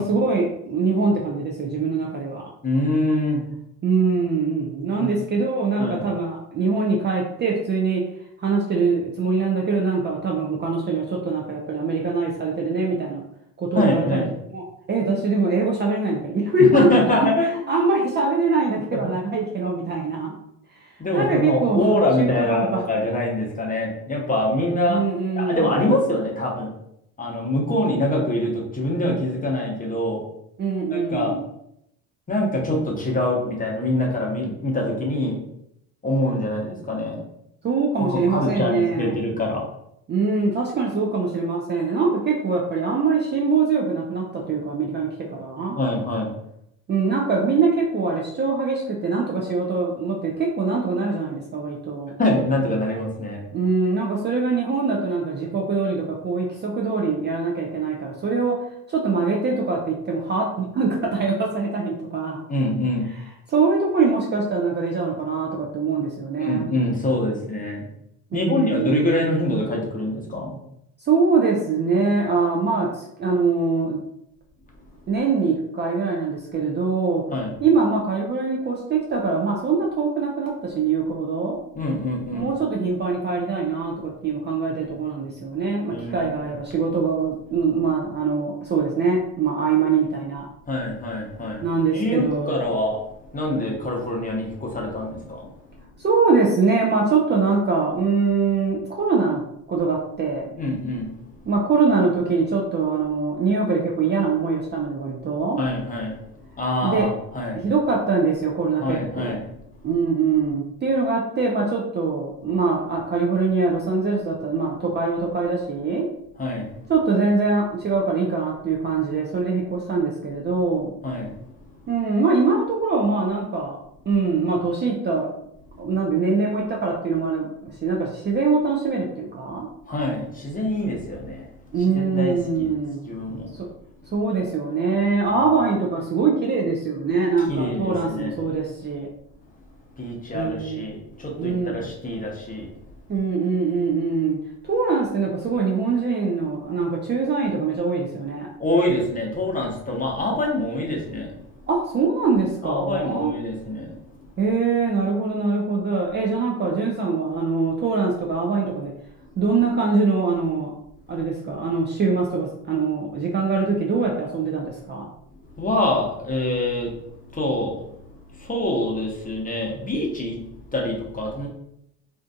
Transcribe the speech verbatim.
すごい日本って感じですよ、自分の中では。うーん。うーん、なんですけど、なんか多分日本に帰って普通に話してるつもりなんだけど、なんか多分他の人にはちょっとなんかやっぱりアメリカナイズされてるねみたいなことをはい、言われたりとかはい。も、え、私でも英語喋れないんだけど、いろいろなんかあんまり喋れないんだけど、長いけどみたいな。でもなんか結そのオー構ラみたい中途半端。なのとかじゃないんですかね。やっぱみんな、うんうあ、でもありますんよね、多分。あの、向こうに長くいると自分では気づかないけど、うんうなんか、んなんかちょっと違うみたいな、みんなから見、見たときに思うんじゃないですかね。そうかもこのカルしれませんチャーに触れてね。るから。うん、確かにそうかもしれませんね。なんか結構やっぱりあんまり辛抱強くなくなったというか、アメリカに来てから。はいはい。うん、なんかみんな結構あれ主張激しくってなんとかしようと思って結構なんとかなるじゃないですか、割と。はい、なんとかなりますね。うん、なんかそれが日本だとなんか時刻通りとかこういう規則通りやらなきゃいけないから、それをちょっと曲げてとかって言っても、はなんか対応されたりとか、うんうん。そういうところにもしかしたらなんか出ちゃうのかなとかって思うんですよね。うんうん、そうですね。日本にはどれぐらいの頻度で帰ってくるんですか？そうですね。あ、まあ、つあの、年にいっかいぐらいなんですけれど、はい。今、まあ、カリフォルニアに越してきたから、まあ、そんな遠くなくなったし、ニューヨークほど。うんうんもうちょっと頻繁に帰りたいなとかって今考えてるところなんですよね。まあ、機会うん。があれば仕事が、うん、まあ、あの、そうですね。まあ、合間にみたいな、はいはいはい。なんですけニューヨークからど、はなんでカリフォルニアに引っ越されたんですか？そうですね。まあ、ちょっとなんか、うーん、コロナのことがあって、うんうん。まあ、コロナの時にちょっとあのニューヨークで結構嫌な思いをしたので割と。はいはい。あで、あ、はい。ひどかったんですよ、コロナはいはい。結構。うんうん。っていうのがあって、まあ、ちょっと、まあ、あカリフォルニア、ロサンゼルスだったら、まあ、都会も都会だし、はい。ちょっと全然違うからいいかなっていう感じで、それで引っ越したんですけれど、はい。うん、まあ、今のところは、まあ、なんか、うん、まあ、年いった、なんで年齢もいったからっていうのもあるし、なんか自然を楽しめるっていうか、はい。自然いいですよね。うー自然大好きです、ん、自分も。そ、そうですよね。アーバインとかすごい綺麗ですよね。なんか綺麗トーランスもですね。そうですし。ビーチあるうん、し、ちょっと行ったらうん、シティだし。うんうんうんうん。トーランスってなんかすごい日本人のなんか駐在員とかめっちゃ多いですよね。多いですね。トーランスと、まあ、アーバインも多いですね。あ、そうなんですアーバインも多か。いですね。へえ、なるほどなるほど。え、じゃあなんか、ジュンさんはあのトーランスとかアーバインとかでどんな感じのあの、あれですか、あの週末とかあの時間があるときどうやって遊んでたんですか？は、えーっと、そうですね。ビーチ行ったりとか、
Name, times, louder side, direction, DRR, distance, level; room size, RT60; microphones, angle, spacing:
voice 1, 0.0-2.4 3.8-8.0 8.4-13.2 13.6-14.2 14.5-14.6 14.9-17.3 17.7-20.3 20.8-22.8 24.9-25.8 30.6-31.4 37.6-39.2 40.1-45.8 46.9-52.1 53.5-62.4 63.1-63.2 63.5-66.7 68.3-69.0 71.0-74.0 75.1-77.2 77.6-81.6 82.3-90.5 91.6-92.7 96.0-99.4 99.7-100.5 101.5-105.6 106.8-107.1 107.5-109.4 109.8-116.1 116.9-120.9 121.9-123.8 124.1-125.3 125.8-129.7 131.7-133.1 134.1-139.1 140.3-140.9 141.4-141.9 143.1-144.4 144.6-148.5 151.7-153.3 154.4-158.9 159.4-160.7 161.1-165.1, right 4 dB, 25° right, -1 dB, 0.4 m, -23 dB
voice 2, 2.6-3.4 5.0-5.1 5.8-6.0 13.7-14.3 16.6-17.6 18.9-19.1 21.0-25.0 25.4-26.7 27.2-30.2 30.9-31.4 32.3-35.4 36.0-37.2 38.1-39.6 45.8-46.3 52.2-53.4 62.5-63.1 66.4-67.9 68.3-70.6 77.3-77.5 81.7-82.5 85.9-86.5 90.7-91.6 91.9-93.0 93.3-95.5 100.6-101.1 105.6-106.2 106.6-107.6 108.8-109.5 116.4-116.7 121.0-121.4 129.9-131.5 131.9-132.8 133.0-133.5 135.3-135.4 137.5-138.3 140.0-142.7 148.6-151.3 152.6-153.9 165.6-166.9 167.3-167.8 168.3-170.4 170.7-171.5, left 1 dB, 20° left, -1 dB, 0.8 m, -24 dB
2.5 x 2.4 x 2.3 m, 0.77 s
hypercardioid pair, 60°, 42 cm